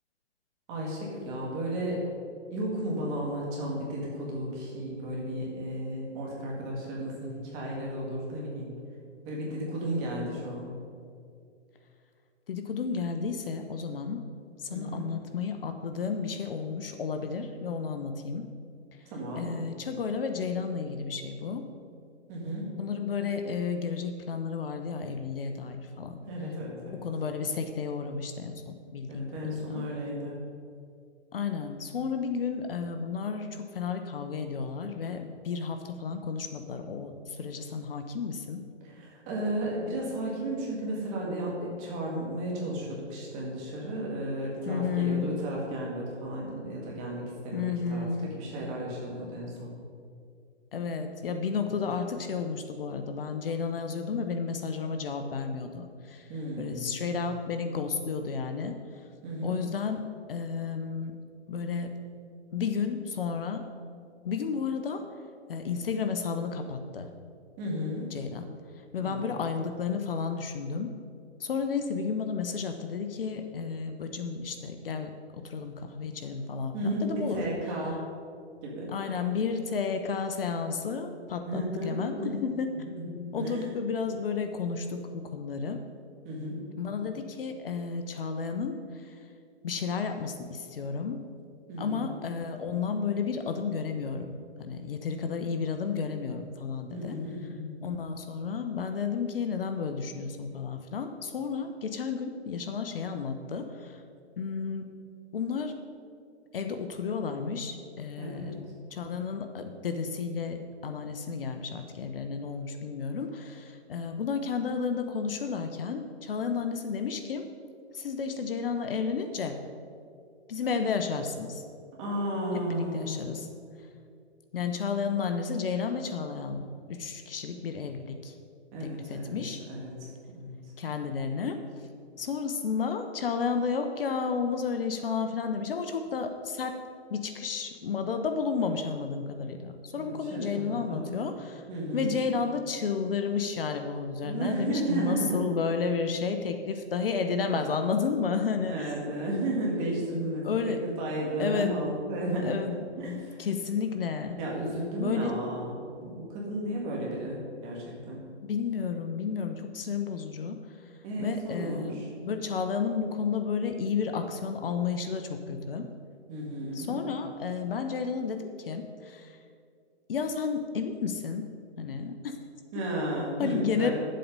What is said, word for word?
Ayşegül ya böyle yok mu bana anlatacağın bir dedikodu bir şey böyle bir e, ortak arkadaşlarımızın hikayeleri olur ne bileyim. Böyle bir dedikodun geldi şu an. Dedikodun geldiyse o zaman Hı sana hı. anlatmayı atladığım bir şey olmuş olabilir ve onu anlatayım. Tamam. Ee, Çago'yla ve Ceylan'la ilgili bir şey bu. Hı hı. Bunların böyle e, gelecek planları vardı ya evliliğe dair falan. Evet evet Bu konu evet. böyle bir sekteye uğramıştı en son bildiğim Evet en son kadarıyla. öyleydi. Aynen. Sonra bir gün e, bunlar çok fena bir kavga ediyorlar ve bir hafta falan konuşmadılar. O sürece sen hakim misin? Ee, biraz hakimim çünkü mesela ne çağırmaya çalışıyorduk işte hani dışarı. Ee, bir Hı taraf hı. geliyordu bir taraf gelmiyordu falan ya da gelmek Hı istemiyordu iki hı. tarafta gibi şeyler yaşanıyordu en son. Evet ya bir noktada artık şey olmuştu bu arada. Ben Ceylan'a yazıyordum ve benim mesajlarıma cevap vermiyordu. Böyle Hmm. straight out beni ghostluyordu yani. Hı O hı. yüzden em, böyle bir gün sonra bir gün bu arada e, Instagram hesabını kapattı Hı hı. Ceylan. Ve ben böyle Allah. ayrıldıklarını falan düşündüm. Sonra neyse bir gün bana mesaj attı. Dedi ki e, bacım işte gel oturalım kahve içelim falan filan. Hmm, Dedim bir olur. T K gibi. Aynen bir T K seansı Hı patlattık hı. hemen. Oturduk ve biraz böyle konuştuk bu konuları. Hı hı. Bana dedi ki e, Çağlayan'ın bir şeyler yapmasını istiyorum. Hı hı. Ama e, ondan böyle bir adım göremiyorum. Hani yeteri kadar iyi bir adım göremiyorum falan Hı dedi. hı. Ondan sonra ben de dedim ki neden böyle düşünüyorsun falan filan. Sonra geçen gün yaşanan şeyi anlattı. Hmm, Bunlar evde oturuyorlarmış. Ee, Evet. Çağla'nın dedesiyle anneannesi mi gelmiş artık evlerine ne olmuş bilmiyorum. Ee, bunlar kendi aralarında konuşurlarken Çağla'nın annesi demiş ki siz de işte Ceylan'la evlenince bizim evde yaşarsınız. Hep birlikte Aa. yaşarız. Yani Çağlayan'ın annesi Ceylan ve Çağlayan üç kişilik bir evlilik teklif Evet evet etmiş evet. Evet. kendilerine. Sonrasında Çağlayan da yok ya olmaz öyle iş falan filan demiş ama çok da sert bir çıkışmada da bulunmamış anladığım kadarıyla. Sonra bu konuyu Ceylan'a Şaşırmadım. anlatıyor Hı ve hı. Ceylan da çıldırmış yani bunun üzerine. Demiş ki nasıl böyle bir şey teklif dahi edilemez anladın mı? Hani Evet, evet. Değiştirilmesi, öyle teklif dahi edilemez evet falan. evet kesinlikle Ya üzüldüm ya. böyle Bu kadın niye böyle biri gerçekten? bilmiyorum bilmiyorum çok sinir bozucu. Ve E e, sonra? böyle Çağlayan'ın bu konuda böyle iyi bir aksiyon almayışı da çok kötü. Hı hı. Sonra e, ben Ceylan'a dedim ki ya sen emin misin? Hani Ha, hani gene ben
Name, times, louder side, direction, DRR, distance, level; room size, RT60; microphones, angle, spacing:
voice 1, 0.7-2.0 2.5-8.7 9.3-10.6 14.7-15.1 19.1-19.6 22.3-22.7 26.2-27.0 29.1-30.4 38.8-49.7 51.7-51.8 56.3-56.9 59.2-59.6 67.6-68.1 69.0-69.3 76.7-78.0 78.6-79.1 81.5-82.3 82.9-83.1 83.4-83.6 86.2-86.7 91.7-92.1 96.9-97.9 108.2-108.6 122.0-123.3 128.7-129.4 129.7-130.5 140.0-141.2 141.7-142.2 144.2-145.4 148.7-150.5 150.8-152.5 153.0-153.4 154.4-158.2 161.0-162.1 166.3-167.0 172.7-173.9, right 1 dB, 20° right, -3 dB, 1.9 m, -33 dB
voice 2, 12.5-14.3 14.6-18.5 19.3-21.7 22.8-26.2 26.9-29.8 31.3-38.6 44.7-45.3 47.5-48.3 50.7-56.3 56.6-58.8 59.4-61.2 61.5-61.9 62.5-63.7 64.2-65.0 65.5-67.1 68.1-68.5 68.9-70.9 71.4-77.4 78.9-82.7 83.3-85.8 86.8-89.2 89.6-91.2 91.8-97.2 97.8-104.0 104.4-104.9 105.3-105.7 106.5-108.5 108.9-117.5 117.9-119.6 120.5-121.6 122.7-123.5 124.5-128.3 128.8-129.7 130.8-131.6 132.2-136.8 137.1-141.6 141.9-148.9 150.4-150.8 151.4-151.8 152.4-152.8 153.0-154.4 155.0-155.4 158.5-160.7 161.2-165.9 166.7-169.4 170.1-171.5 171.8-172.4 173.4-173.9, left 5 dB, 55° left, 7 dB, 0.8 m, -32 dB
10.0 x 7.7 x 5.3 m, 2.3 s
hypercardioid pair, 160°, 34 cm